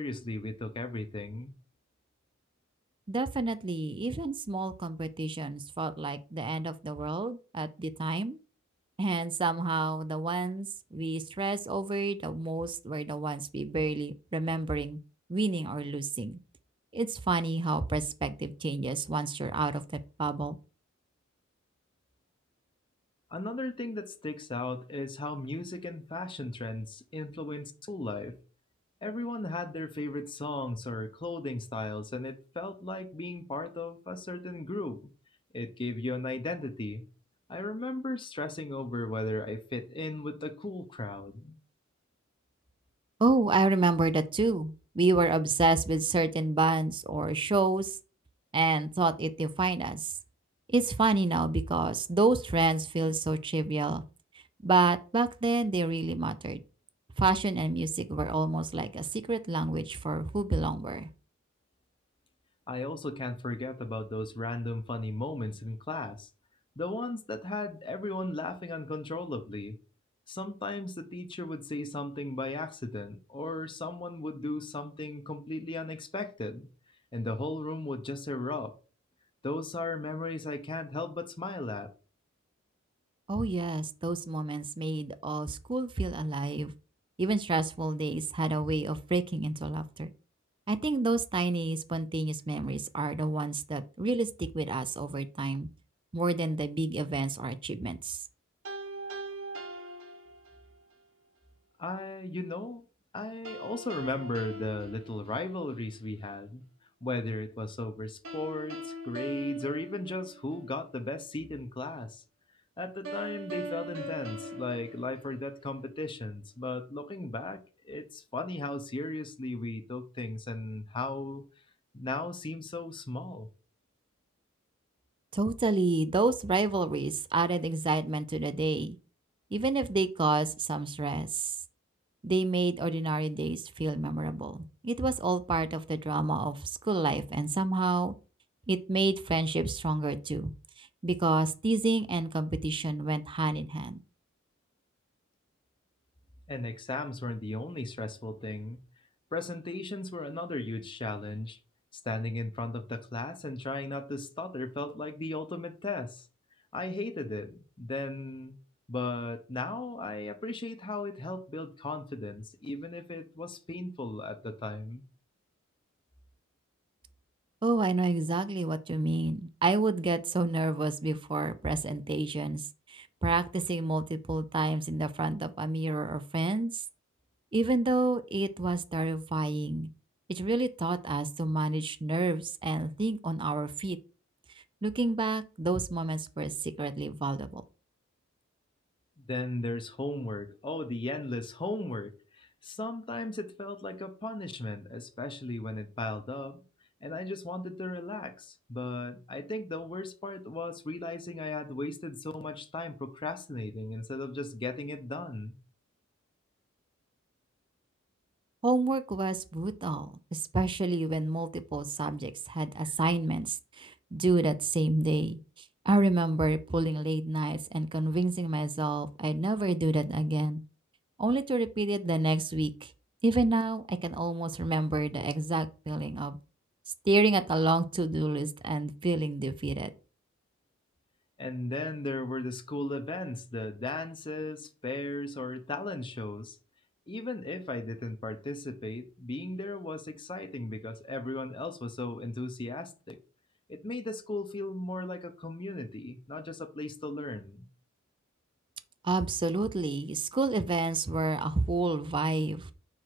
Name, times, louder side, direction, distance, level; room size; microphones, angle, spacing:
voice 1, 0.0-1.5 23.3-28.4 29.0-35.0 35.5-37.0 37.5-41.6 62.7-66.3 66.8-69.8 70.3-76.7 77.1-78.7 79.4-81.9 101.8-102.8 103.1-106.6 107.0-112.2 112.8-121.4 121.9-123.5 146.5-148.8 149.3-151.6 152.0-156.3 156.7-158.6 158.9-165.0 189.2-196.6 197.0-205.5 231.4-236.6 237.1-243.2 243.7-247.7, left 2 dB, 25° left, 0.8 m, -36 dB
voice 2, 3.1-8.4 9.0-15.0 15.3-16.4 16.9-19.8 20.2-20.6 43.2-47.9 48.5-50.1 50.7-54.0 54.6-56.6 57.2-61.1 83.3-86.7 87.2-90.1 90.7-95.7 96.1-98.2 125.3-129.0 129.5-131.5 132.2-138.1 138.7-140.5 140.8-144.0 167.6-172.6 172.9-176.7 177.5-179.9 180.3-184.0 184.8-187.6 208.6-215.4 215.8-220.6 221.2-222.9 223.2-226.4 227.0-229.9 249.0-252.7, right 3 dB, 25° right, 0.5 m, -29 dB
sound 1, 98.6-100.8 103.4-105.9 108.2-110.8 113.0-115.9, right 1 dB, 80° right, 1.3 m, -41 dB
4.8 x 4.4 x 6.0 m
head